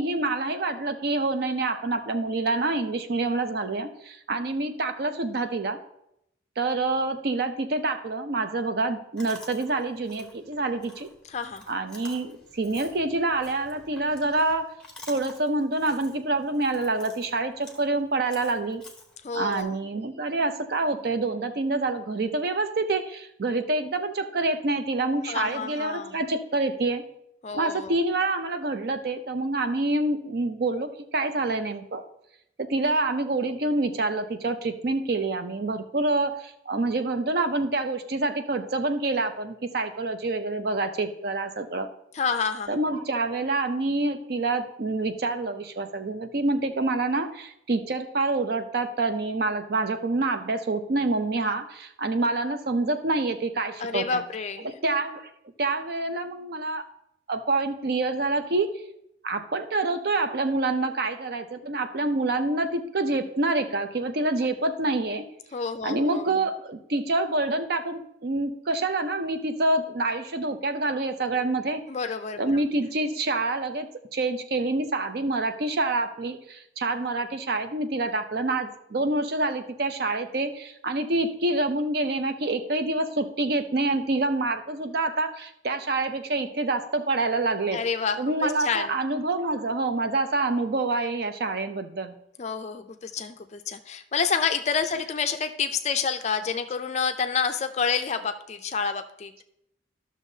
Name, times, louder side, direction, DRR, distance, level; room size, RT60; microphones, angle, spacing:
voice 1, 0.0-5.8 6.6-11.1 11.7-14.7 15.1-18.8 19.3-27.0 27.5-32.0 32.6-41.9 42.7-54.3 54.6-55.3 55.6-56.8 57.3-58.7 59.2-65.2 65.8-71.8 72.4-73.9 74.1-87.8 88.2-92.2 94.9-95.0, right 2 dB, 55° right, 8 dB, 0.5 m, -27 dB
Chewing mastication, 9.2-19.6, left 2 dB, 5° left, 1.0 m, -50 dB
voice 2, 11.3-11.6 19.2-19.7 25.3-26.2 27.4-27.9 42.1-42.8 53.8-54.7 65.5-66.4 71.9-72.4 87.7-89.0 92.4-99.3, left 5 dB, 35° left, 9 dB, 0.4 m, -28 dB
12.5 x 6.2 x 2.7 m, 0.79 s
head